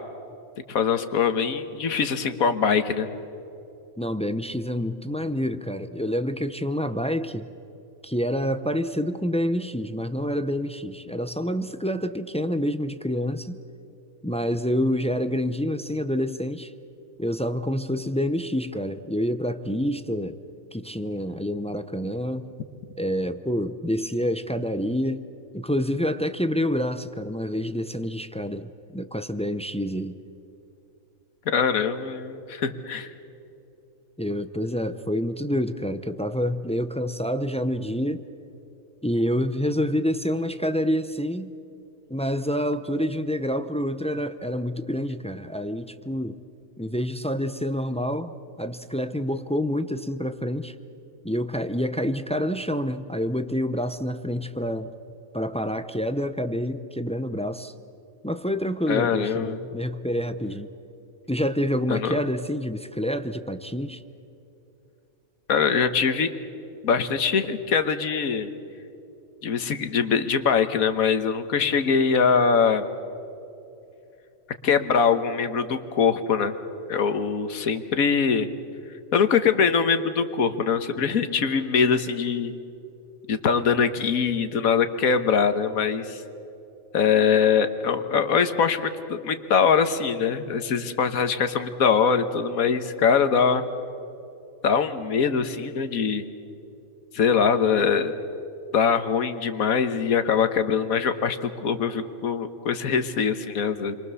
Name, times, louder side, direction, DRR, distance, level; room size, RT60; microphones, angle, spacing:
voice 1, 0.7-3.1 31.5-33.1 58.9-59.5 61.9-62.1 65.5-66.3 66.8-68.5 69.4-72.8 74.6-76.5 76.9-78.5 79.1-82.5 83.3-86.2 86.9-93.6 94.6-96.2 97.1-98.1 98.7-104.0, left 6 dB, 75° left, 9 dB, 1.7 m, -23 dB
voice 2, 4.0-7.5 8.0-13.6 14.2-16.7 17.2-20.4 20.7-22.5 23.0-25.2 25.5-30.1 34.2-38.2 39.0-41.5 42.1-46.4 46.8-50.7 51.2-54.9 55.3-57.7 58.2-60.7 61.3-64.0, equal, 10° left, 11 dB, 0.3 m, -27 dB
29.0 x 23.5 x 7.0 m, 2.8 s
omnidirectional pair, 1.5 m